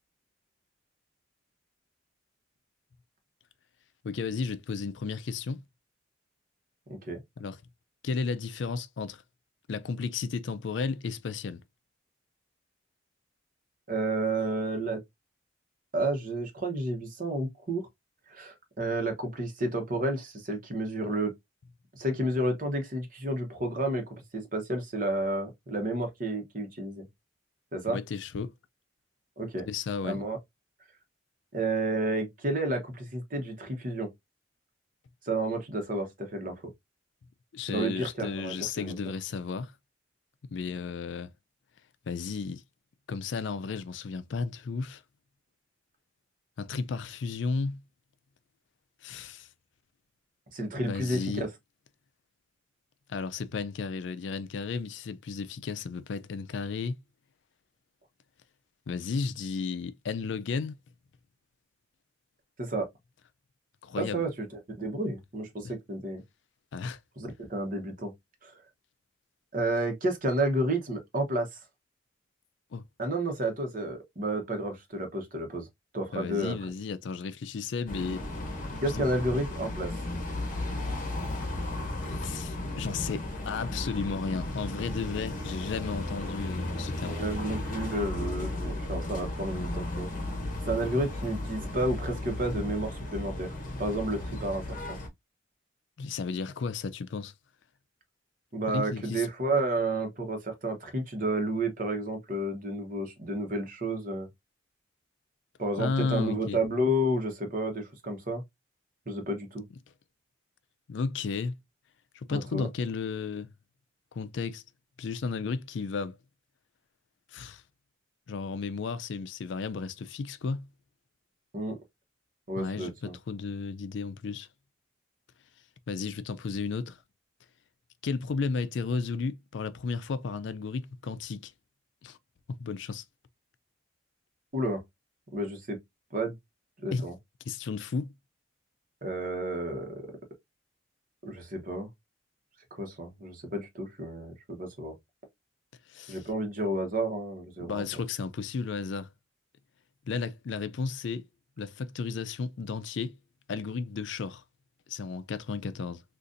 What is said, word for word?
Ok, vas-y, je vais te poser une première question. Ok. Alors, quelle est la différence entre la complexité temporelle et spatiale? Euh, la- Ah, je, je crois que j'ai vu ça en cours. Euh, la complexité temporelle, c'est celle qui mesure le, celle qui mesure le temps d'exécution du programme et la complexité spatiale, c'est la, la mémoire qui est, qui est utilisée. C'est Ouais, ça? t'es chaud. Ok, C'est ça, à ouais. moi. Euh, quelle est la complexité du trifusion? Ça, normalement, tu dois savoir si tu as fait de l'info. Dans le Je, pire je, cas, te- dans le je pire sais cas, que je bien sûr. devrais savoir, mais euh, vas-y. Comme ça, là, en vrai, je m'en souviens pas de ouf. Un tri par fusion. Pff, C'est le tri le plus Vas-y. efficace. Alors, c'est pas n carré, j'allais dire n carré, mais si c'est le plus efficace, ça peut pas être n carré. Vas-y, je dis n log n. C'est ça. Ah, ça va, Incroyable. tu tu te débrouilles. Moi, je pensais que t'étais, Ah, je pensais que t'étais un débutant. Euh, qu'est-ce qu'un algorithme en place? oh. Ah non, non, c'est à toi. c'est- Bah, pas grave, je te la pose, je te la pose. T'en Bah, feras deux vas-y, après. vas-y. Attends, je réfléchissais, mais je Qu'est-ce sais- qu'un algorithme en place? j'en sais absolument rien. En vrai de vrai, j'ai jamais entendu euh, ce terme. Euh, non plus, euh, je suis en train d'apprendre en même temps que toi. C'est un algorithme qui n'utilise pas ou presque pas de mémoire supplémentaire. Par exemple, le tri par insertion. Mais ça veut dire quoi, ça, tu penses? Un Bah, qui que des n'utilise fois, euh, pour un certain tri, tu dois allouer, par exemple, euh, de nouveaux, de nouvelles choses. euh, Par exemple, peut-être un Ah, nouveau ok. tableau, ou je sais pas, des choses comme ça. Je sais pas du tout. Ok. Je vois pas À trop dans toi. quel euh, contexte. C'est juste un algorithme qui va. Genre en mémoire, ces, ces variables restent fixes, quoi. Hmm. Ouais, ça Ouais, doit j'ai être pas ça. trop de d'idées en plus. Vas-y, je vais t'en poser une autre. Quel problème a été résolu pour la première fois par un algorithme quantique? Bonne chance. Oula. Bah, je sais pas. Attends. Question de fou. Euh... Je sais pas. C'est quoi ça? Je sais pas du tout. Je, je peux pas savoir. J'ai pas envie de dire au hasard, hein, je sais Bah, vraiment je crois pas. que c'est impossible au hasard. Là, la, la réponse, c'est la factorisation d'entiers, algorithme de Shor. C'est en quatre-vingt-quatorze.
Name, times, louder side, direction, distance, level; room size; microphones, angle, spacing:
voice 1, 4.0-5.6 7.4-7.6 8.0-9.2 9.7-11.6 27.9-28.5 29.7-30.2 37.5-39.7 40.5-41.3 42.1-42.6 43.1-45.0 46.6-47.8 49.0-49.5 50.9-51.5 53.1-57.0 58.9-60.8 63.8-64.3 66.7-67.0 72.7-72.8 76.1-78.2 78.9-79.2 82.0-87.2 96.0-97.3 98.7-99.3 105.8-106.6 110.9-111.5 112.1-113.5 114.1-114.6 115.0-116.2 117.3-117.6 118.3-120.7 122.6-124.5 125.9-127.0 128.0-131.5 132.0-132.2 132.5-133.0 136.9-137.1 137.5-138.1 145.9-146.2 147.6-149.1 150.1-151.3 151.6-153.1 153.5-154.4 154.9-156.0, left 4 dB, 70° left, 0.4 m, -33 dB
voice 2, 6.9-7.2 13.9-15.0 15.9-17.9 18.3-21.3 21.9-27.1 27.7-28.0 29.4-29.7 30.0-30.4 31.5-34.1 35.2-36.6 37.7-38.9 50.5-51.5 62.6-62.9 63.9-64.5 64.8-66.2 67.2-68.1 68.4-68.6 69.5-71.5 73.0-75.7 75.9-76.6 78.8-79.9 87.0-90.4 90.6-93.5 93.8-95.0 98.5-104.3 105.6-108.4 109.1-109.6 112.3-112.7 121.5-121.8 122.5-123.2 134.5-134.8 135.3-135.8 136.1-136.4 136.8-137.1 139.0-140.0 141.2-141.9 142.7-144.9 146.1-147.8, right 1 dB, 45° right, 1.0 m, -31 dB
sound 1, 77.9-95.1, left 1 dB, 45° left, 0.9 m, -35 dB
3.9 x 2.5 x 2.5 m
head